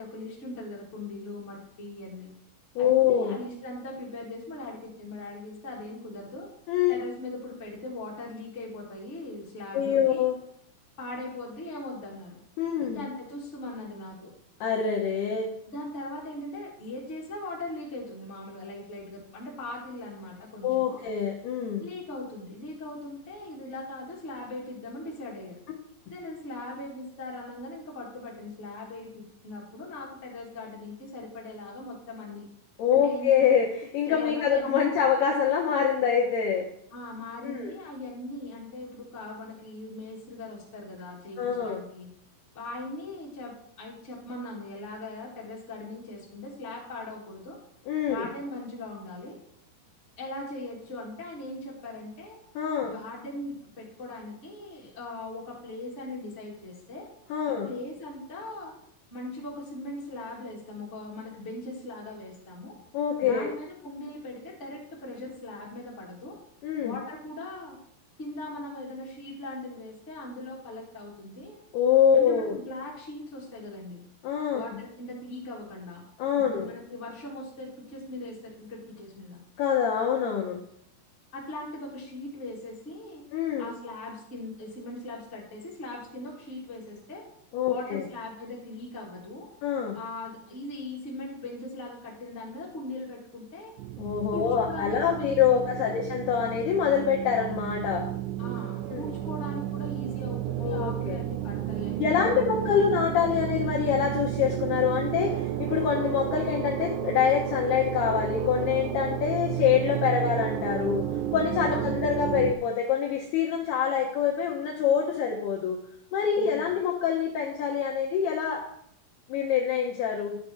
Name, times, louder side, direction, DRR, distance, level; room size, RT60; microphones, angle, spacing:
voice 1, 0.0-2.3 2.8-6.5 6.9-10.3 11.0-12.4 12.8-14.3 15.7-21.0 21.8-25.6 26.0-32.5 32.9-33.6 34.1-35.0 36.9-42.1 42.5-47.6 48.0-49.4 50.2-52.4 52.8-57.1 57.5-58.8 59.1-62.8 63.2-66.4 66.8-67.8 68.2-71.6 72.1-74.0 74.5-76.0 76.4-79.4 81.3-83.2 83.6-87.2 87.7-89.5 89.9-93.7 94.3-95.9 98.4-102.8 111.7-112.0 116.3-116.7, left 2 dB, 20° left, -5 dB, 1.9 m, -40 dB
voice 2, 2.8-3.4 6.7-7.0 9.7-10.4 12.6-13.0 14.6-15.5 20.6-21.8 32.8-36.6 37.4-37.7 41.4-41.8 47.9-48.3 52.6-52.9 57.3-57.7 62.9-63.5 66.6-66.9 71.7-72.6 74.2-74.7 76.2-76.7 79.6-80.6 83.3-83.7 87.5-88.0 89.6-90.0 94.0-98.0 98.9-99.1 100.6-101.2 102.0-111.0 111.3-115.8 116.1-118.6 119.3-120.4, left 8 dB, 75° left, -1 dB, 2.4 m, -25 dB
sound 1, 93.8-112.5, right 11 dB, 85° right, 2.7 m, -32 dB
12.5 x 6.0 x 4.8 m, 0.72 s
omnidirectional pair, 5.8 m